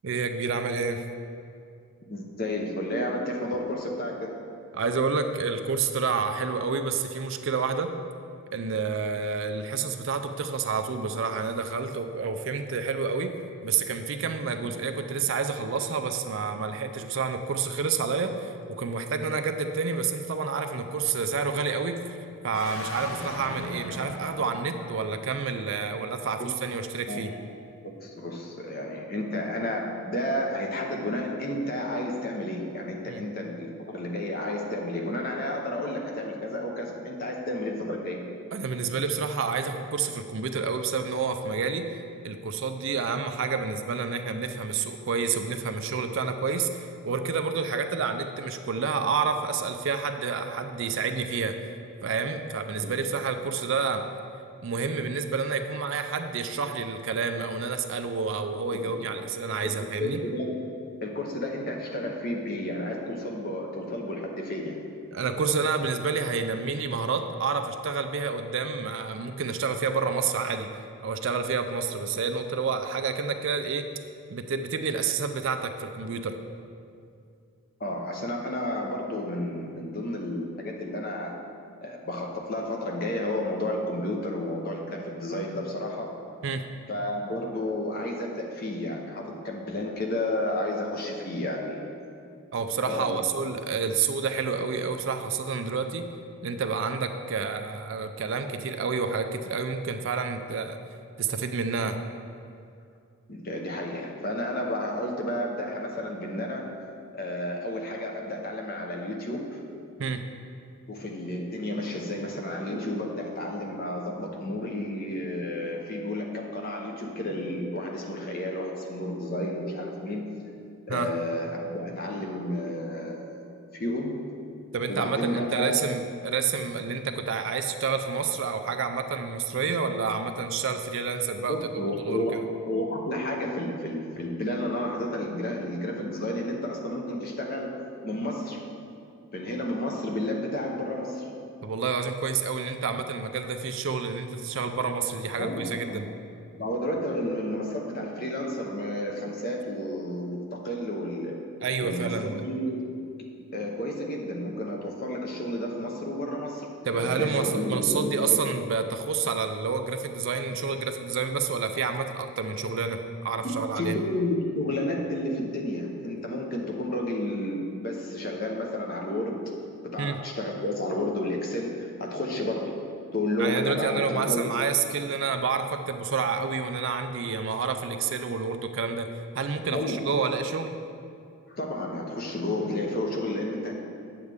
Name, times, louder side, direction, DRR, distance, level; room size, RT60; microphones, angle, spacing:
voice 1, 0.0-1.0 4.7-7.9 8.5-13.3 13.6-22.2 22.4-27.3 33.1-33.2 38.5-41.9 42.2-51.6 52.0-54.1 54.6-60.2 65.1-70.7 71.0-73.9 74.3-76.4 86.4-86.7 92.5-96.1 96.4-100.8 101.2-102.0 110.0-110.2 120.9-121.1 124.7-131.6 132.1-132.3 141.6-146.1 151.6-152.4 156.9-163.0 163.2-164.0 170.0-170.2 173.4-180.7, right 5 dB, 60° right, 8 dB, 0.4 m, -29 dB
voice 2, 2.1-4.3 26.4-26.5 27.1-27.2 28.0-38.2 52.8-52.9 58.8-58.9 60.0-60.5 61.0-64.8 77.8-81.3 81.8-86.1 86.9-91.9 92.9-93.2 103.3-106.7 107.1-109.6 110.9-120.2 120.9-123.4 123.7-124.2 124.9-125.8 131.5-132.4 132.7-137.7 138.0-138.6 139.3-141.2 145.4-146.0 146.6-151.4 151.8-152.8 153.2-156.7 156.9-158.4 163.4-169.4 169.8-172.8 173.1-174.5 179.7-180.0 181.5-183.7, left 1 dB, 45° left, 1 dB, 0.9 m, -31 dB
Ascending Jumpscare, 22.4-25.4, left 2 dB, 70° left, 0.8 m, -38 dB
8.0 x 7.5 x 3.5 m, 2.4 s
head